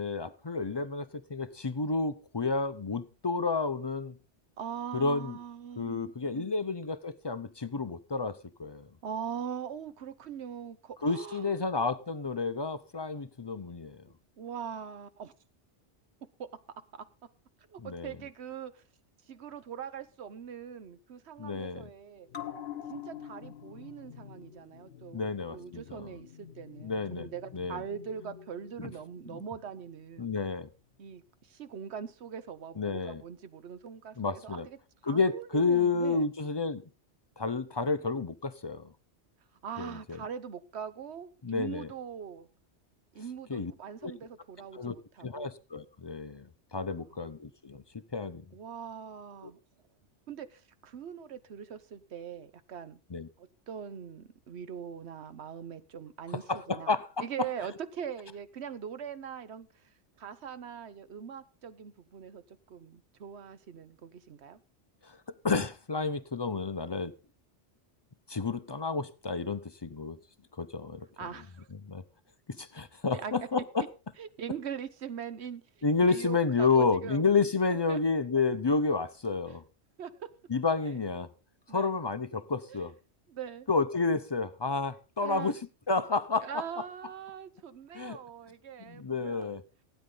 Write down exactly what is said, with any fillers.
네, 아폴로 십일의 세팅이 지구로 고향 못 돌아오는 그런 아. 그 그게 십일인가 십이 아마 지구로 못 돌아왔을 거예요. 아. 어 그렇군요. 거 그 씬에서 나왔던 노래가 Fly Me to the Moon이에요. 와. 어 와. 어 네. 되게 그 지구로 돌아갈 수 없는 그 네. 상황에서의 진짜 달이 보이는 상황이잖아요. 또 네네. 그 우주선에 맞습니다. 있을 때는 정말 네네. 내가 네. 달들과 별들을 넘 넘어 다니는 네. 이 시공간 속에서 막 뭐가 네. 뭔지 모르는 속간 속에서 아 맞습니다. 되게 그게 그 장엄한 네. 우주선이 달 달을 결국 못 갔어요. 그 아 인제 달에도 못 가고 네네. 임무도 임무도 그게 완성돼서 돌아오지 못하고. 하였을 거예요. 네. 달에 못 간 우주선 실패한 와. 근데 그 노래 들으셨을 때 약간 네. 어떤 위로나 마음의 좀 안식이나 이게 어떻게 이게 그냥 노래나 이런 가사나 이제 음악적인 부분에서 쪼끔 좋아하시는 곡이신가요? Fly Me to the Moon은 나를 지구로 떠나고 싶다 이런 뜻인 거 거죠. 이렇게. 아. 그쵸. 네 아까 잉글리시맨 인 Englishman 뉴욕하고 you. 지금 Englishman you이 네 뉴욕에 왔어요. 이방인이야. 네. 서름을 많이 겪었어. 네. 그 어떻게 됐어요? '아 떠나고 아. 싶다.' 아 좋네요. 이게 보면 네.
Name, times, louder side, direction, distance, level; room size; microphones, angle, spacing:
voice 1, 0.0-4.2 4.9-5.4 5.8-8.9 11.0-14.0 17.8-18.1 21.4-21.9 25.1-26.1 26.8-27.8 28.8-28.9 29.3-29.5 30.2-30.7 32.8-33.2 34.2-34.7 35.1-36.8 37.4-38.9 39.8-40.2 41.4-41.9 43.5-43.7 44.0-44.1 44.7-45.0 45.2-47.8 48.1-48.4 49.4-49.5 53.1-53.3 56.5-57.2 65.0-65.2 65.4-67.1 68.3-70.2 70.6-71.1 71.8-72.0 72.5-73.9 75.8-79.6 80.5-81.3 81.7-82.9 83.7-85.6 85.9-86.6 87.9-88.2 88.8-89.6, left 4 dB, 35° left, 0.4 m, -30 dB
voice 2, 4.6-6.6 9.0-11.6 14.4-15.3 16.4-16.5 16.9-17.0 17.7-18.8 19.3-22.3 22.9-30.3 31.0-34.8 35.0-36.3 39.6-42.5 43.1-45.5 48.5-49.6 50.3-53.0 53.4-56.9 57.2-59.9 60.2-64.6 71.2-71.7 73.1-73.3 74.2-77.3 77.9-78.0 79.5-79.6 80.0-80.3 81.7-81.9 82.7-82.9 83.3-83.7 85.2-85.6 86.4-89.6, right 8 dB, 70° right, 1.1 m, -42 dB
sound 1, 22.3-29.2 29.6-29.7, left 10 dB, 65° left, 1.2 m, -46 dB
16.0 x 9.3 x 3.9 m
omnidirectional pair, 1.2 m